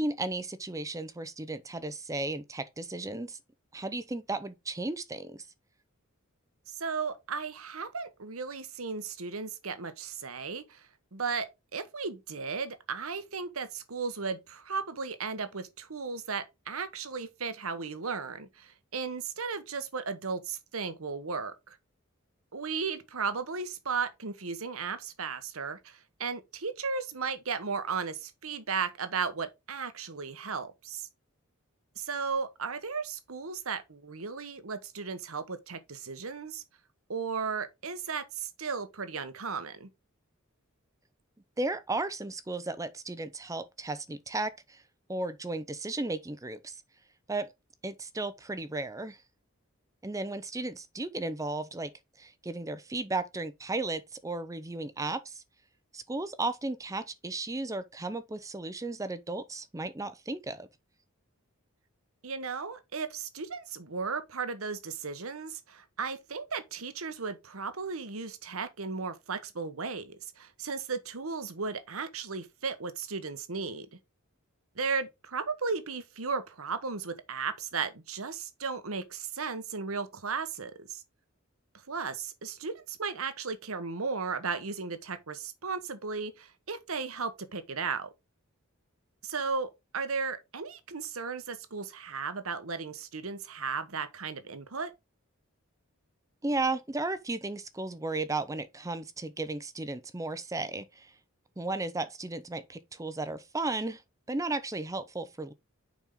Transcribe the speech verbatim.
In any situations where students had a say in tech decisions, how do you think that would change things? So, I haven't really seen students get much say, but if we did, I think that schools would probably end up with tools that actually fit how we learn, instead of just what adults think will work. We'd probably spot confusing apps faster, and teachers might get more honest feedback about what actually helps. So, are there schools that really let students help with tech decisions? Or is that still pretty uncommon? There are some schools that let students help test new tech or join decision making groups, but it's still pretty rare. And then when students do get involved, like giving their feedback during pilots or reviewing apps, schools often catch issues or come up with solutions that adults might not think of. You know, if students were part of those decisions, I think that teachers would probably use tech in more flexible ways, since the tools would actually fit what students need. There'd probably be fewer problems with apps that just don't make sense in real classes. Plus, students might actually care more about using the tech responsibly if they help to pick it out. So, are there any concerns that schools have about letting students have that kind of input? Yeah, there are a few things schools worry about when it comes to giving students more say. One is that students might pick tools that are fun, but not actually helpful for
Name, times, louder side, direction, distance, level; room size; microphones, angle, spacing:
voice 1, 0.0-3.4 3.7-5.5 41.6-44.8 45.1-46.8 47.3-47.5 47.8-49.2 50.0-51.9 52.2-55.4 55.9-60.7 96.4-101.1 101.6-104.0 104.3-105.5, right 2 dB, 15° right, 0.6 m, -34 dB
voice 2, 6.7-21.8 22.5-31.1 32.0-36.6 37.1-39.9 62.2-73.9 74.7-81.0 81.9-88.1 89.2-94.9, right 5 dB, 75° right, 1.1 m, -35 dB
7.2 x 5.3 x 3.7 m
head